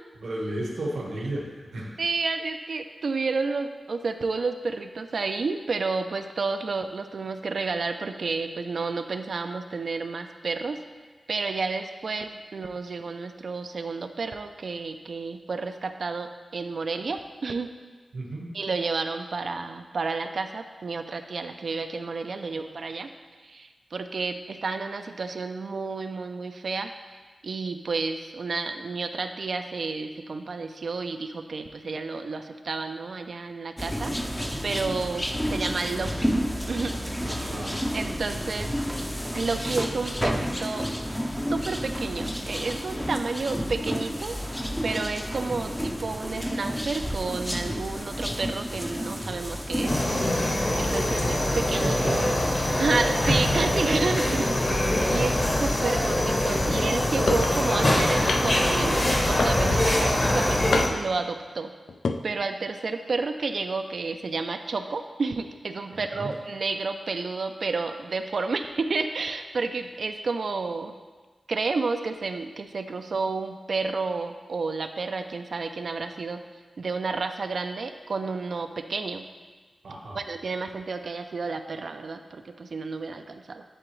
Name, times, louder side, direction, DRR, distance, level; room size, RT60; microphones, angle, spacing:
voice 1, 0.2-1.9 18.1-18.5 37.2-37.8 51.8-52.4 65.9-66.3 79.8-80.2, right 1 dB, 85° right, -2 dB, 1.1 m, -33 dB
voice 2, 2.0-10.8 11.3-17.7 18.5-23.1 23.5-26.9 27.4-34.2 34.6-36.4 36.7-37.0 37.2-37.3 37.9-38.7 39.3-40.9 41.5-44.4 44.8-49.9 50.8-51.9 52.8-61.7 62.2-70.9 71.5-76.4 76.8-79.2 80.1-83.6, right 4 dB, 65° right, 7 dB, 0.3 m, -31 dB
sound 1, 33.8-50.1, equal, 5° left, 0.5 m, -30 dB
sound 2, 49.9-60.9, left 1 dB, 30° left, 0.9 m, -23 dB
sound 3, 57.3-57.6 58.3-58.7 59.4-59.9 60.7-61.2 61.9-62.2, left 4 dB, 75° left, 0.3 m, -27 dB
11.0 x 3.9 x 3.1 m, 1.4 s
wide cardioid pair, 110°, 0 cm